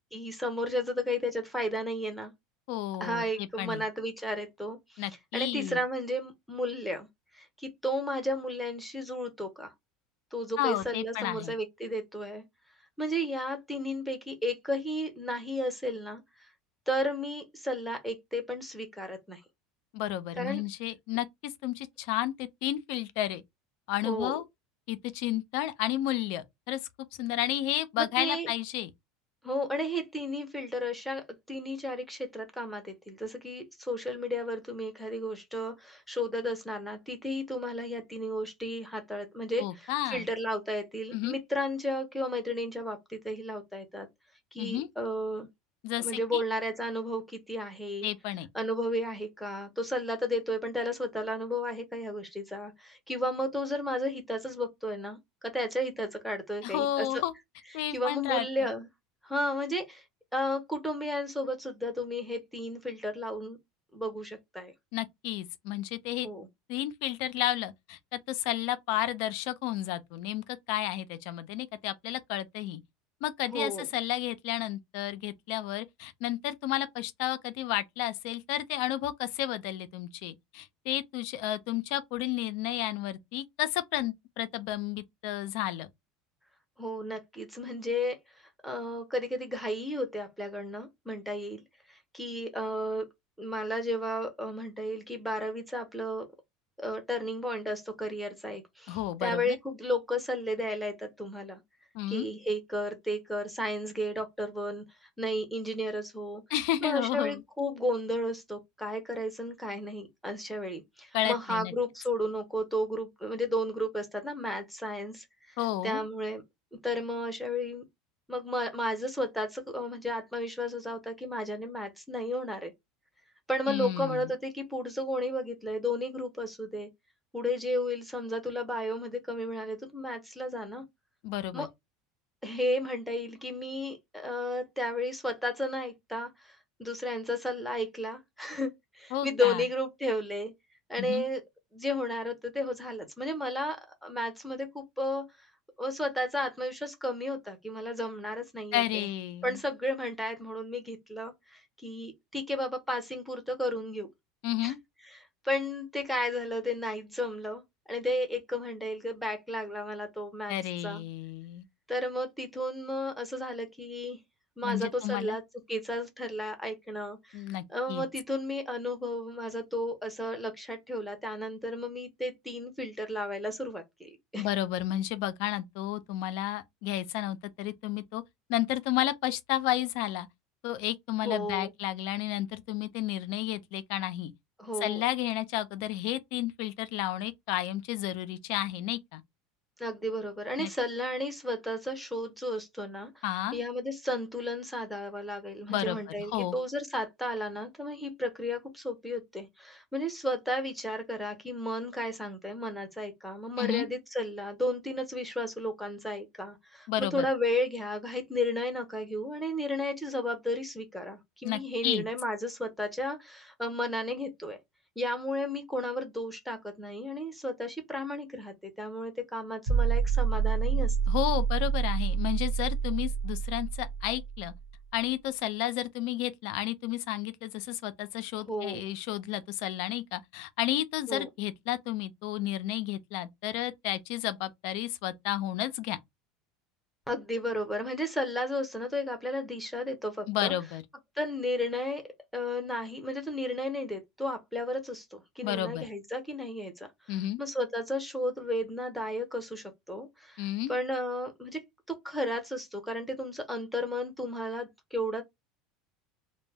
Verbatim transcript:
की समोरच्याचा तर काही त्याच्यात फायदा नाहीये ना. हा हो, ते एक पण आहे. मनात विचार येतो आणि नक्की. तिसरा म्हणजे मूल्य, की तो माझ्या मूल्यांशी जुळतो का? तो जो काही हो, ते सल्ला पण आहे. समोरचा व्यक्ती देतोय. म्हणजे या तिन्हींपैकी एकही नाही असेल ना, तर मी सल्ला ऐकते पण स्वीकारत नाही. बरोबर. कारण म्हणजे नक्कीच तुमचे छान ते तीन फिल्टर आहे. हो. अनुभव, हितचिंतन आणि मूल्य. खरंच खूप सुंदर आणि हे मग ते बघायला पाहिजे. हो आणि हे तिन्ही फिल्टर अशा तिन्ही चारी क्षेत्रात कामात येतील. जसं की सोशल मीडियावर तुम्ही एखादी गोष्ट शोधत असणार ना, तिथेही तुम्हाला ह्या तिन्ही गोष्टी हाताळत म्हणजे हो का? फिल्टर लावता येतील. हं, मित्रांच्या किंवा मैत्रिणींच्या बाबतीतही लावता येतात, की अ, जसे म्हणजे की? बोलणाऱ्याचा अनुभव किती आहे? ते पण आहे. अनुभवी आहे का? तो सल्ला तर देतोय, पण त्याला स्वतःला अनुभव आहे का ह्या गोष्टीचा? किंवा मग तो जर माझं हिताचंच बघतोय ना, का त्याच्या हिताचं काढतोय काही? हो, असं हो. ते किंवा पण मग मूल्य राहतं. हां, म्हणजे अ, कुटुंबियांसोबत सुद्धा तुम्ही हे तीन फिल्टर लावून बघू शकताय. नक्कीच. म्हणजे ते हे हो, तीन फिल्टर लावलं का तो सल्ला पारदर्शक होऊन जातो. नेमकं काय आहे त्याच्यामध्ये नाही का ते आपल्याला कळतंही. मग कधी हो. असा सल्ला घेतल्यानंतर घेतल्यावर नंतर तुम्हाला पछतावा कधी वाटला असेल, तर ते अनुभव कसे बदलले तुमचे? ते तुझ अ, तुमच्या पुढील निर्णयांवरती कसं प्रन प्रतिबिंबित झालं? हो, नक्कीच. म्हणजे अ, कधी-कधी घाईही होते आपल्याकडनं म्हणता येईल, की अ, मला जेव्हा अ, म्हणता येईल, की बारावीचं आपलं अ, टर्निंग पॉइंट असतो करिअरचा एक. हो, त्यावेळी बरोबर. खूप लोकं सल्ले द्यायला येतात तुम्हाला, की हं. हे कर, ते कर, सायन्स घे, डॉक्टर बन, नाही इंजिनिअरच हो. मग हो, अशा वेळी हो. खूप गोंधळ असतो. काय करायचं आणि काय नाही अशा वेळी. कळत मग नाही हा ग्रुप नक्कीच. सोडू नको, तो ग्रुप म्हणजे दोन ग्रुप असतात ना मॅथ्स, सायन्स. हो. त्यामुळे तर मग अशा वेळी मग म माझं स्वतःचं अ, म्हणजे आत्मविश्वास असा होता, की माझ्याने मॅथ्स नाही होणार आहे. पण मग लोकं म्हणत हं. होते, की पुढचं कोणी बघितलंय, दोन्ही ग्रुप असू दे. पुढे जे होईल समजा तुला बायोमध्ये कमी मिळाले, तर तू मॅथ्सला जा ना. बरोबर. मग हे म्हणता येईल, की मी अ, त्यावेळी स्वतःचं न ऐकता दुसऱ्यांचा सल्ला ऐकला. हो मी का? दोन्ही ग्रुप ठेवले हं, आणि जे होणार होतं ते हो झालंच. म्हणजे मला मॅथ्समध्ये खूप अ, अ, स्वतःचा आत्मविश्वास कमी होता, की मला जमणारच नाहीये अरे! ते. पण सगळे म्हणतायत म्हणून मी घेतलं, की ठीक आहे बाबा पासिंग पुरतं करून घेऊ. हं, पण ते काय झालं ते नाहीच जमलं आणि ते एक म्हणता येईल, की बॅक लागला मला तो अरे! मॅथ्सचा. तर मग तिथून मग असं झालं, की माझा म्हणजे तो तुम्हाला सल्ला चुकीचाच ठरला ऐकणं. अ, मग नक्कीच. तिथून मी अनुभव माझा तो असं लक्षात ठेवला. त्यानंतर मग मी ते तीन फिल्टर लावायला सुरुवात केली. बरोबर. म्हणजे बघा ना, तो तुम्हाला घ्यायचा नव्हता, तरी तुम्ही तो नंतर तुम्हाला पछतावाही झाला. तो एक तुम्हाला हो, बॅक लागला आणि नंतर तुम्ही ते निर्णय घेतले का नाही. हो. सल्ला घेण्याच्या अगोदर हे तीन फिल्टर लावणे कायमचे जरुरीचे आहे, नाही का? अगदी बरोबर आणि नक्क सल्ला आणि स्वतःचा शोध जो असतो ना, हां, यामध्ये संतुलन साधावं लागेल. म्हणजे म्हणता बरोबर. येईल, हो. की तो जर साधता आला ना, तर मग ही प्रक्रिया खूप सोपी होते. म्हणजे स्वतः विचार करा, की मन काय सांगतंय, मनाचं ऐका. मग हं, मर्यादित सल्ला, दोन तीनच विश्वासू लोकांचा ऐका. मग बरोबर. थोडा वेळ घ्या, घाईत निर्णय नका घेऊ आणि निर्णयाची जबाबदारी स्वीकारा, की मी हे निर्णय नक्कीच. माझं स्वतःच्या अ, मनाने घेतोय. यामुळे मी कोणावर दोष टाकत नाही आणि स्वतःशी प्रामाणिक राहते. त्यामुळे ते कामाचं मला एक समाधानही असतं. हो, बरोबर आहे. म्हणजे जर तुम्ही स- दुसऱ्यांचं ऐकलं आणि तो सल्ला जर तुम्ही घेतला आणि तुम्ही सांगितलं जसं स्वतःचा शोध हो, घे शोधला तो सल्ला नाही का आणि तो हो. जर घेतला तुम्ही, तो निर्णय घेतला, तर त्याची जबाबदारी स्वतःहूनच घ्या. अगदी बरोबर. म्हणजे सल्ला जो असतो ना, तो एक आपल्याला दिशा देतो फक्त. बरोबर, फक्त निर्णय अ, नाही म्हणजे तो निर्णय नाही देत. तो आपल्यावरच असतो, की निर्णय बरोबर. घ्यायचा की नाही घ्यायचा. हं, हं. मग स्वतःचा शोध वेदनादायक असू शकतो. पण अ, म्हणजे तो खराच असतो. कारण ते तुमचं अंतर्मन तुम्हाला केवढा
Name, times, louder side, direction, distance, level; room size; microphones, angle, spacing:
voice 1, 0.1-2.3 3.0-5.0 5.3-7.1 7.3-9.7 10.3-12.4 13.0-16.5 16.9-19.4 20.4-20.6 24.0-24.4 28.0-28.5 29.4-44.1 44.5-45.5 46.0-48.1 48.5-55.2 55.4-57.2 57.9-58.9 59.2-60.0 60.3-63.6 63.9-64.7 66.2-66.5 73.5-73.9 86.8-93.0 93.4-96.3 96.8-101.6 102.1-106.4 106.8-115.6 115.8-116.4 116.8-117.8 118.3-122.7 123.5-126.9 127.3-130.8 131.5-131.7 132.4-140.5 140.9-141.4 141.7-145.5 145.8-149.1 149.4-154.1 154.6-154.7 155.1-157.6 157.9-160.5 160.8-161.0 161.9-164.2 164.6-165.4 165.7-174.5 181.2-181.7 184.6-185.1 189.8-193.2 193.5-214.6 215.0-221.0 228.5-228.8 231.1-231.3 237.1-240.5 241.2-242.0 242.3-246.9 247.4-250.4 250.7-251.6 252.0-255.2, left 1 dB, ahead, 0.7 m, -33 dB
voice 2, 2.7-3.8 5.0-5.8 10.6-11.5 19.9-23.4 23.9-24.4 24.9-26.8 27.2-28.9 39.6-40.3 41.1-41.4 44.6-44.9 45.8-46.4 48.0-48.5 56.6-57.3 57.7-58.5 64.9-66.3 66.7-72.8 73.2-85.9 98.9-99.6 101.9-102.3 106.5-107.4 111.1-111.7 115.6-116.0 123.7-124.3 131.2-131.7 139.1-139.6 141.0-141.3 148.7-149.6 154.4-154.8 160.5-161.7 164.6-165.4 167.3-168.0 174.4-178.2 178.5-180.3 180.6-184.3 184.8-189.2 190.6-190.7 193.2-193.6 195.7-196.0 196.3-196.6 203.6-203.9 206.9-207.3 211.4-212.0 221.1-224.5 224.9-236.0 240.3-240.8 245.4-245.9 247.1-247.4 250.4-250.7, left 14 dB, 70° left, 0.4 m, -32 dB
sound 1, 219.7-224.7, right 6 dB, 65° right, 1.1 m, -28 dB
2.2 x 2.2 x 3.3 m
supercardioid pair, 110°, 0 cm